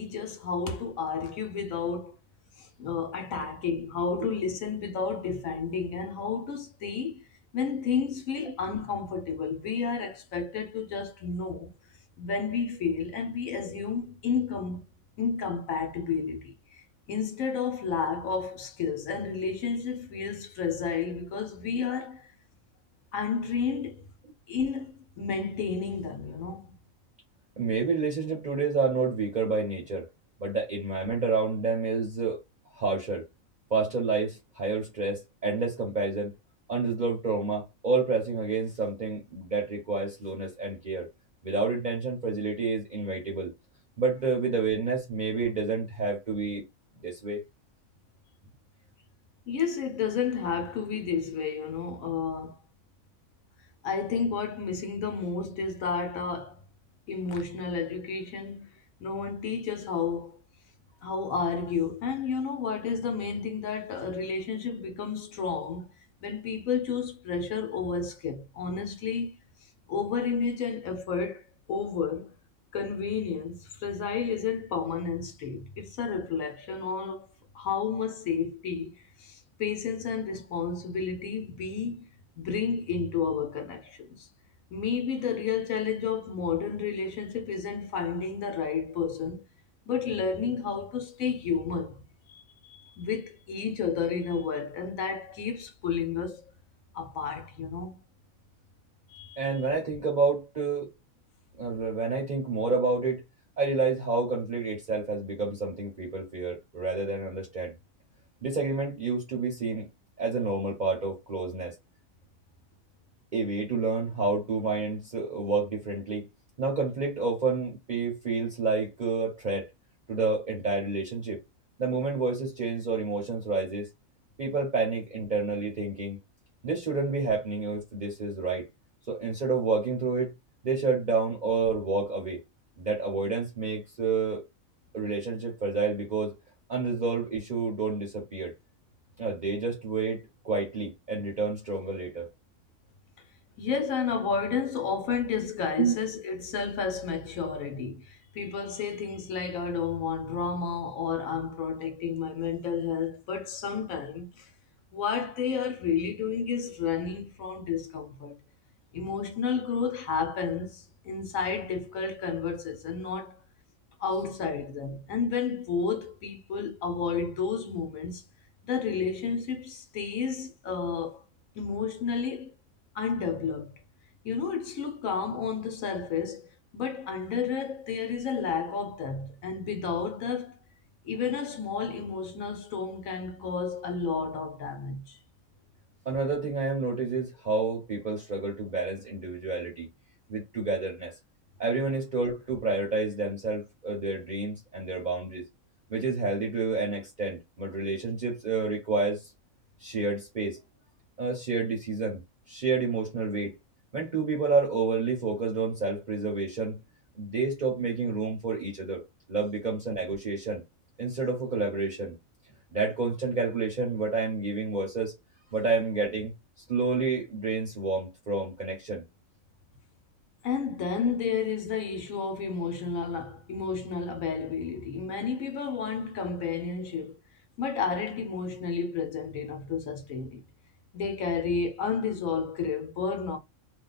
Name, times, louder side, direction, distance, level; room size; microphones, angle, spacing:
voice 1, 0.0-2.1 2.6-7.2 7.5-11.7 12.2-14.8 15.2-16.5 17.1-22.3 23.1-24.0 24.5-26.7 49.5-52.6 53.8-56.6 57.1-58.7 59.0-60.4 61.0-65.9 66.2-69.4 69.9-71.4 71.7-72.3 72.7-77.3 77.5-78.9 79.2-82.1 82.4-84.3 84.7-89.4 89.9-92.0 92.3-96.4 96.9-98.0 99.1-99.4 143.6-154.5 154.9-158.3 158.9-163.4 164.0-168.2 168.6-171.2 171.5-172.5 172.9-173.7 174.2-176.4 176.7-180.5 181.0-185.2 220.4-227.1 227.6-230.4 230.9-233.4, left 6 dB, 80° left, 1.2 m, -31 dB
voice 2, 27.6-30.0 30.4-32.4 32.8-33.2 33.7-36.3 36.7-41.1 41.4-43.5 44.0-46.6 47.0-47.4 99.4-100.9 101.6-103.2 103.6-107.7 108.4-109.9 110.2-111.7 113.3-116.3 116.6-119.7 120.1-121.4 121.8-123.9 124.4-126.2 126.6-128.6 129.1-130.3 130.6-132.4 132.8-134.4 134.9-136.3 136.7-138.5 139.2-142.3 145.8-145.9 186.0-189.9 190.3-191.2 191.6-195.4 195.9-199.3 199.8-200.6 201.2-202.2 202.5-203.5 203.9-206.8 207.2-209.0 209.3-210.6 211.0-212.1 212.7-215.1 215.5-216.3 216.7-219.0, right 4 dB, 40° right, 0.9 m, -29 dB
2.8 x 2.2 x 3.9 m
omnidirectional pair, 1.4 m